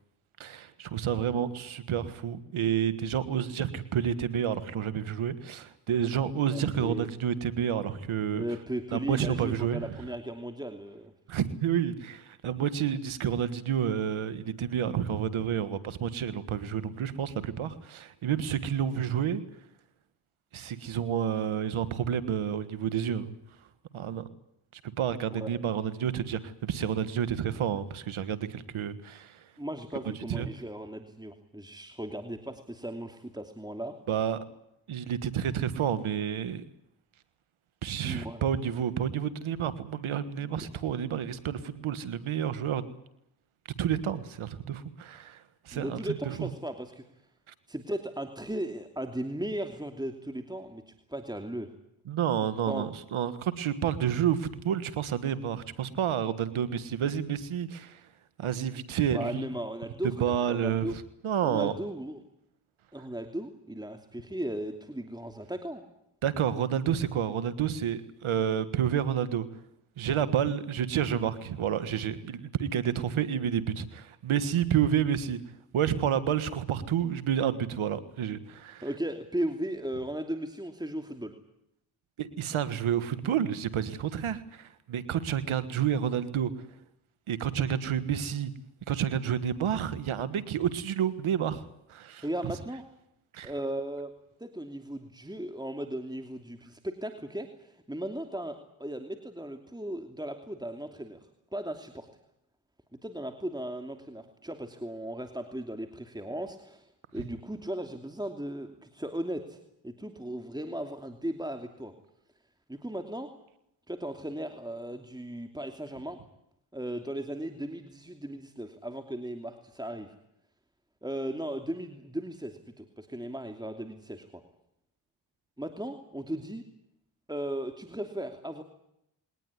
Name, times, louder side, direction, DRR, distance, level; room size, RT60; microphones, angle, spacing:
voice 1, 0.4-8.4 8.9-9.8 11.3-19.4 20.5-23.3 23.9-24.3 25.0-29.4 30.3-30.5 34.1-34.4 34.9-36.6 37.8-42.8 43.8-46.0 46.4-46.5 52.1-58.0 58.4-59.4 60.2-61.7 66.2-69.5 70.0-75.4 75.7-78.8 82.2-86.5 87.3-88.5 88.9-91.6 91.9-92.2 93.3-93.5, right 9 dB, 80° right, 14 dB, 1.7 m, -29 dB
voice 2, 6.5-7.1 8.3-11.1 25.3-25.6 29.6-33.9 38.0-38.4 40.4-40.7 45.7-47.0 47.7-50.8 51.1-51.7 52.7-52.9 59.1-61.0 61.4-62.2 62.9-65.8 78.8-81.3 92.2-92.8 93.4-94.1 94.4-101.2 101.5-102.1 102.9-109.6 109.8-111.9 112.7-113.3 113.9-116.2 116.7-120.1 121.0-124.4 125.6-126.6 127.3-128.6, right 1 dB, 10° right, 6 dB, 2.9 m, -36 dB
21.5 x 19.5 x 9.8 m, 0.78 s
supercardioid pair, 45°, 48 cm